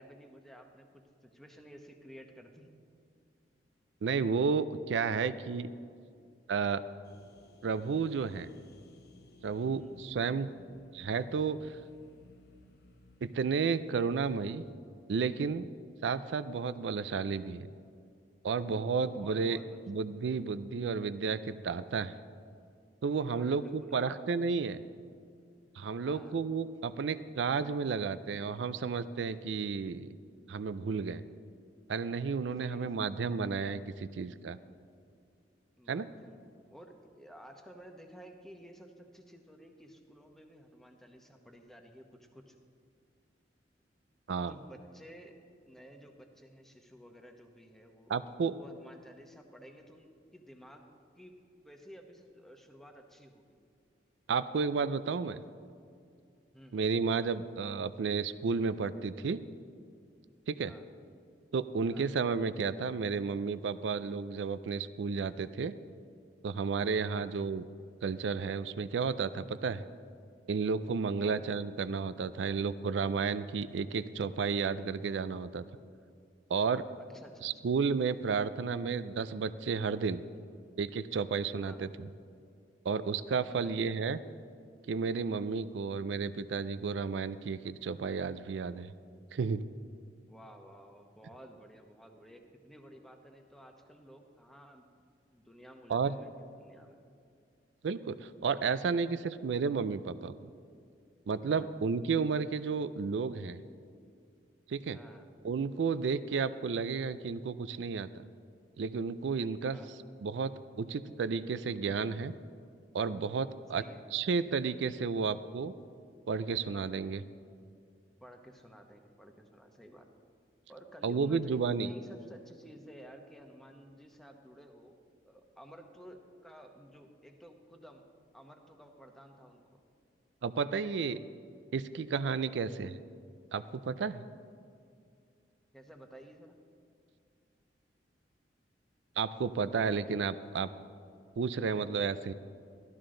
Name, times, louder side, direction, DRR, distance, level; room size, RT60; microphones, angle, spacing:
voice 1, 0.0-2.7 9.7-9.9 19.1-19.8 23.3-24.2 25.9-26.4 32.6-33.1 35.8-36.4 36.7-42.6 44.4-45.4 45.6-48.2 48.5-50.9 51.2-51.4 51.6-53.6 56.5-56.8 60.6-60.9 61.9-62.1 67.1-67.3 71.2-71.4 77.1-77.5 81.6-81.9 83.4-84.0 90.3-94.9 95.3-97.0 101.5-101.8 104.9-105.3 109.7-110.0 113.7-114.0 118.2-120.1 120.7-124.9 125.2-128.0 128.3-129.8 135.7-136.6, equal, ahead, 3 dB, 0.9 m, -53 dB
voice 2, 4.0-5.7 6.5-6.8 7.6-8.5 9.4-10.5 10.9-11.8 13.2-14.6 15.1-15.7 16.0-17.7 18.4-19.6 19.9-22.1 23.0-24.8 25.8-30.1 30.5-31.2 31.9-34.6 35.9-36.1 44.3-44.5 48.1-48.5 54.3-55.4 56.7-59.4 60.5-60.7 61.5-65.7 66.4-67.6 68.0-69.8 70.5-75.6 76.5-76.8 77.4-80.2 80.8-81.9 82.9-84.2 84.9-88.9 89.3-89.6 95.9-96.1 97.8-100.3 101.3-103.6 104.7-105.0 105.4-108.1 108.8-109.8 110.2-112.3 112.9-113.8 114.1-115.7 116.3-117.2 121.0-121.9 130.4-131.2 131.7-133.0 133.5-134.2 139.2-140.7 141.4-142.3, right 5 dB, 90° right, 15 dB, 0.4 m, -32 dB
sound 1, 7.0-14.5, left 1 dB, 60° left, 0.8 m, -59 dB
13.5 x 12.5 x 3.8 m, 2.3 s
head